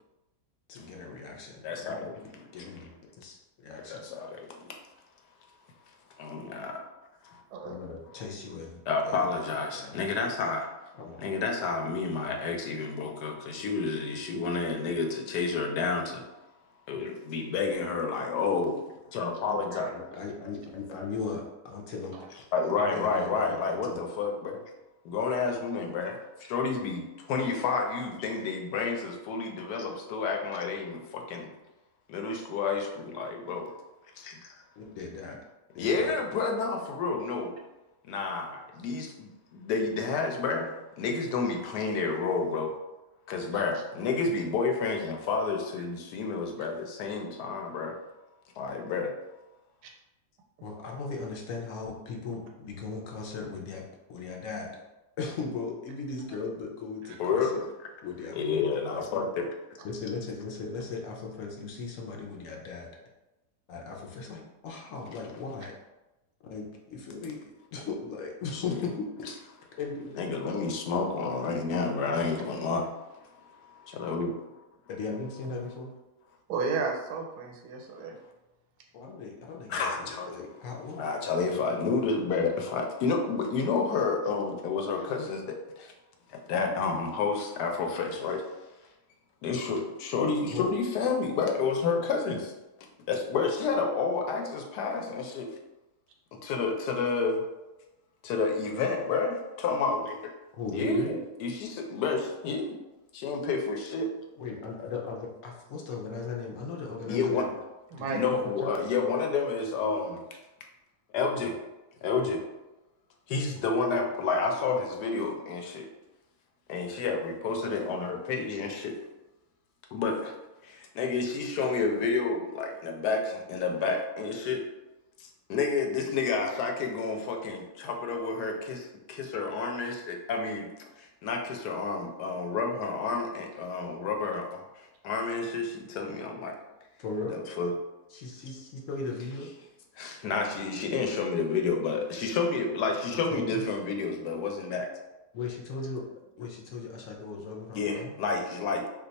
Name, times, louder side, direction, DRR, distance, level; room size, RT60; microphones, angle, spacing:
voice 1, 0.7-4.1 7.6-10.0 10.9-11.2 19.9-22.1 22.8-24.0 34.8-35.4 35.7-36.2 50.6-53.8 54.1-54.7 55.2-57.7 58.0-58.6 58.9-59.0 59.8-62.9 63.7-65.7 66.4-69.1 69.8-70.2 74.9-75.9 79.0-81.0 90.5-90.7 100.5-101.1 104.4-107.5 108.0-108.1 108.6-108.7 137.0-137.3 138.1-139.5 143.3-143.6 145.3-146.0 146.4-148.1, left 4 dB, 65° left, -1 dB, 0.8 m, -38 dB
voice 2, 1.6-2.7 3.9-4.8 6.2-6.8 7.2-7.4 8.9-10.7 11.2-16.2 16.9-18.8 19.1-19.9 22.5-24.6 25.0-31.5 32.1-33.7 34.1-34.6 35.8-37.6 38.0-42.7 43.3-47.9 48.6-49.1 57.2-57.5 58.3-59.5 68.5-68.8 70.2-72.9 73.5-74.3 79.7-80.4 80.9-85.9 86.3-88.4 89.4-92.5 92.8-95.5 96.4-97.4 98.2-100.3 100.7-102.8 103.1-104.1 107.0-107.5 108.1-110.2 111.1-111.6 112.0-112.4 113.3-115.9 116.7-119.0 119.9-120.3 120.6-124.7 125.2-130.7 131.0-134.6 135.0-136.6 137.3-137.7 140.0-144.9 147.7-148.9, left 4 dB, 85° left, 3 dB, 1.1 m, -30 dB
voice 3, 76.5-78.1 107.9-108.2, right 4 dB, 85° right, 1 dB, 1.1 m, -33 dB
2.7 x 2.3 x 3.9 m, 1.0 s
omnidirectional pair, 1.7 m